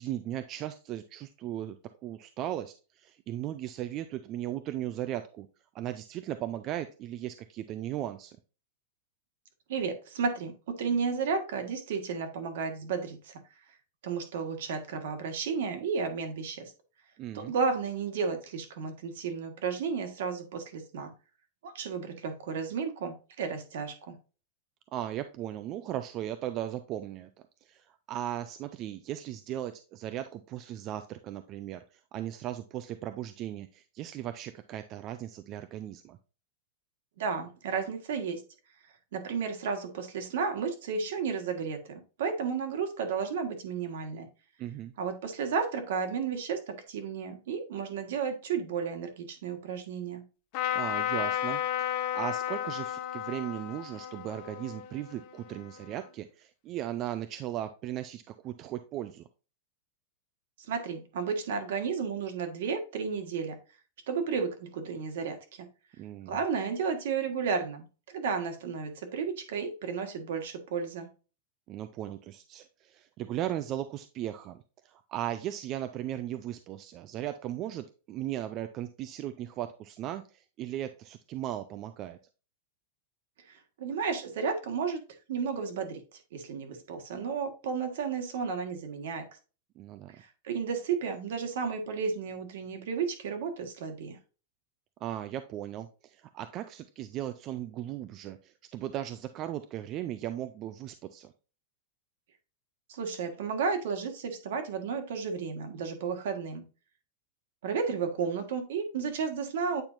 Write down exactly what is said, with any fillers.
течение дня часто чувствую такую усталость, и многие советуют мне утреннюю зарядку. Она действительно помогает или есть какие-то нюансы? Привет. Смотри, утренняя зарядка действительно помогает взбодриться, потому что улучшает кровообращение и обмен веществ. Тут М, главное не делать слишком интенсивные упражнения сразу после сна. Лучше выбрать легкую разминку или растяжку. А, я понял. Ну хорошо, я тогда запомню это. А смотри, если сделать зарядку после завтрака, например, а не сразу после пробуждения, есть ли вообще какая-то разница для организма? Да, разница есть. Например, сразу после сна мышцы еще не разогреты, поэтому нагрузка должна быть минимальной. Мгм. А вот после завтрака обмен веществ активнее и можно делать чуть более энергичные упражнения. А, ясно. А сколько же все-таки времени нужно, чтобы организм привык к утренней зарядке, и она начала приносить какую-то хоть пользу? Смотри, обычно организму нужно две-три недели, чтобы привыкнуть к утренней зарядке. М, Главное делать ее регулярно. Тогда она становится привычкой и приносит больше пользы. Ну, понял, то есть регулярность залог успеха. А если я, например, не выспался, зарядка может мне, например, компенсировать нехватку сна, или это все-таки мало помогает? Понимаешь, зарядка может немного взбодрить, если не выспался, но полноценный сон она не заменяет. Ну да. При недосыпе даже самые полезные утренние привычки работают слабее. А, я понял. А как все-таки сделать сон глубже, чтобы даже за короткое время я мог бы выспаться? Слушай, помогает ложиться и вставать в одно и то же время, даже по выходным. Проветривай комнату и за час до сна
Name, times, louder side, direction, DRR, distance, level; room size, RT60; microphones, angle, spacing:
voice 1, 0.0-1.8 2.0-5.5 5.7-8.4 17.2-17.5 24.9-27.3 27.6-36.2 44.6-44.9 50.7-59.3 66.0-66.4 71.7-82.2 89.8-90.2 95.0-101.3, right 12 dB, 25° right, 10 dB, 0.3 m, -37 dB
voice 2, 9.7-13.3 14.0-16.7 17.3-21.1 21.6-24.2 37.2-38.4 39.1-44.3 45.0-46.6 46.9-50.2 60.7-63.6 64.1-65.7 66.2-71.1 83.5-85.0 85.3-86.0 86.3-89.2 90.1-94.2 102.9-106.6 107.6-109.8, right 5 dB, 60° right, 6 dB, 1.5 m, -33 dB
Trumpet, 50.5-56.1, left 11 dB, 35° left, 0.7 m, -33 dB
8.8 x 4.5 x 2.5 m, 0.34 s
supercardioid pair, 170°, 0 cm